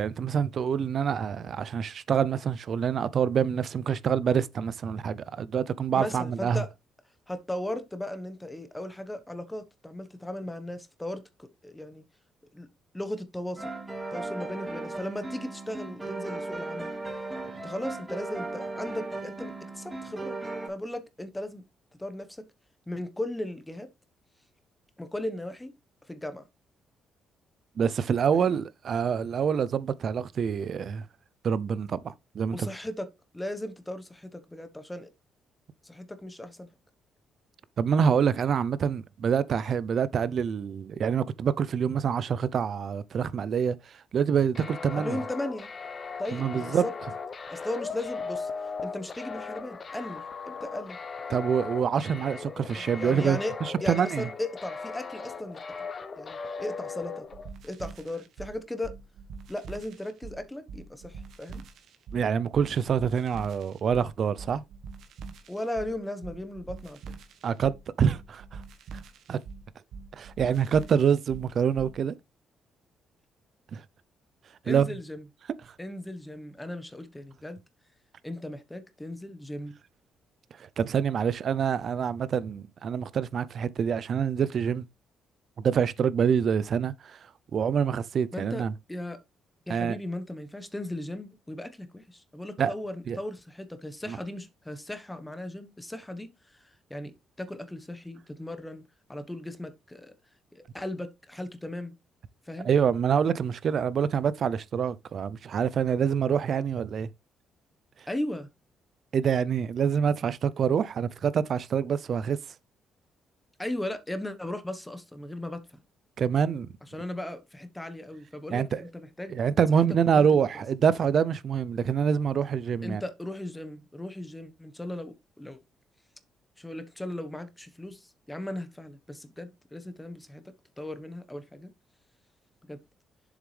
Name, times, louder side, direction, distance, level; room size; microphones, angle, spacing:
voice 1, 0.0-6.6 27.8-31.1 31.4-32.7 37.8-45.2 46.3-46.8 51.3-54.3 62.1-64.6 67.4-68.6 69.3-69.4 70.1-72.2 73.7-73.8 74.7-74.9 75.7-75.8 80.6-84.9 85.6-87.2 87.5-88.7 89.7-90.0 92.6-92.7 93.1-93.2 94.1-94.2 102.6-107.1 109.1-112.4 116.2-116.7 118.5-118.9 119.3-123.0, right 7 dB, 55° right, 0.5 m, -26 dB
voice 2, 5.9-6.7 7.3-12.0 12.5-12.7 12.9-13.7 14.1-16.9 17.6-20.4 20.7-21.6 22.0-22.5 22.9-23.9 25.0-25.7 26.1-26.4 28.3-28.5 32.5-33.1 33.3-35.1 35.8-36.7 45.0-45.7 46.2-46.9 47.5-48.5 48.8-51.0 52.7-53.5 53.8-55.6 56.2-57.3 57.6-58.9 59.5-61.6 65.5-67.0 74.6-75.2 75.8-77.6 78.2-79.8 88.3-89.2 89.7-96.3 96.9-100.1 100.5-101.9 102.5-102.7 108.1-108.5 113.6-115.6 116.9-119.3 120.1-120.3 122.8-125.6 126.6-131.7 132.7-132.8, left 1 dB, 10° left, 1.2 m, -37 dB
sound 1, 13.6-20.7, right 2 dB, 15° right, 3.2 m, -36 dB
sound 2, 44.5-57.5, left 5 dB, 40° left, 1.0 m, -38 dB
sound 3, 57.3-72.0, right 4 dB, 75° right, 1.4 m, -44 dB
7.2 x 6.9 x 3.3 m
cardioid pair, 90°, 0 cm